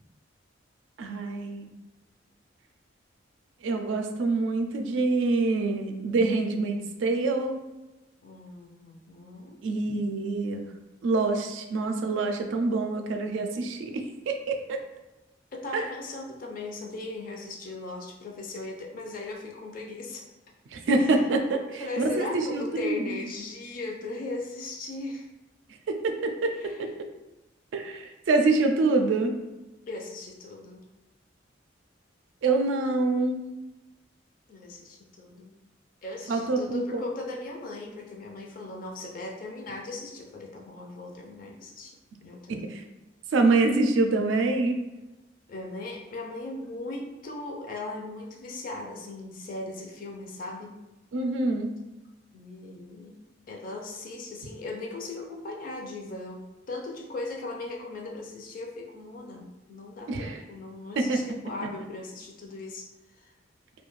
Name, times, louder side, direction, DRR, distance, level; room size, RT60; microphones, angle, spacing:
voice 1, 1.0-1.7 3.6-7.6 9.6-10.6 11.0-14.8 15.7-15.8 20.7-23.2 25.9-26.9 27.7-29.4 32.4-33.5 36.3-37.0 42.5-42.8 43.3-44.8 51.1-51.7 60.1-60.4 61.0-61.2, right 3 dB, 70° right, 5 dB, 0.3 m, -26 dB
voice 2, 8.2-9.6 15.5-20.2 21.1-21.2 21.7-25.3 26.5-26.8 29.9-30.8 34.5-35.5 36.0-42.0 42.2-42.8 45.5-50.8 52.3-53.2 53.5-62.9 63.2-63.3, left 2 dB, 45° left, 0 dB, 0.4 m, -38 dB
2.4 x 2.2 x 3.1 m, 1.0 s
head